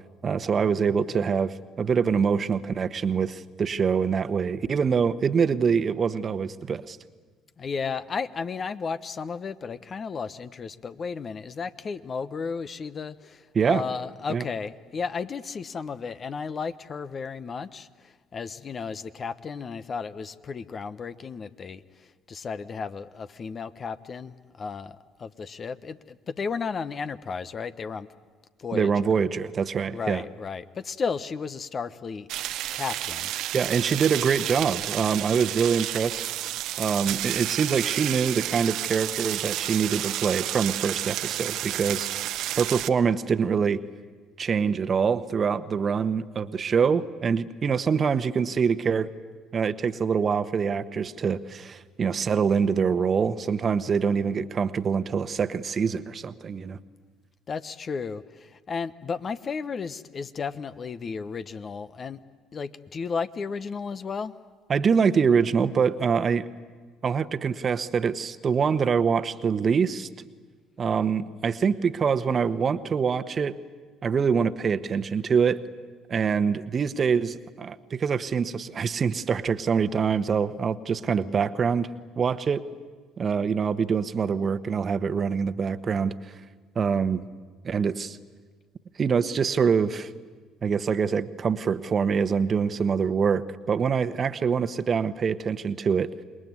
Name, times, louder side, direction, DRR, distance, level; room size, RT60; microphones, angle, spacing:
voice 1, 0.2-7.0 13.5-13.8 14.3-14.4 28.7-30.2 33.5-36.2 36.8-42.1 42.5-43.8 44.4-49.1 49.5-56.8 64.7-66.5 67.0-70.1 70.8-73.6 74.0-75.6 76.1-81.9 82.2-82.6 83.2-86.1 86.7-87.2 87.6-88.2 89.0-90.1 90.6-96.1, right 6 dB, 40° right, 13 dB, 1.1 m, -25 dB
voice 2, 7.6-21.8 22.3-28.1 28.6-29.1 29.8-32.3 32.7-33.3 57.5-62.2 62.5-64.3, left 5 dB, 40° left, 14 dB, 1.0 m, -34 dB
sound 1, 32.3-42.9, right 14 dB, 65° right, 0.7 m, -31 dB
27.0 x 21.0 x 9.6 m, 1.5 s
hypercardioid pair, 60°, 0 cm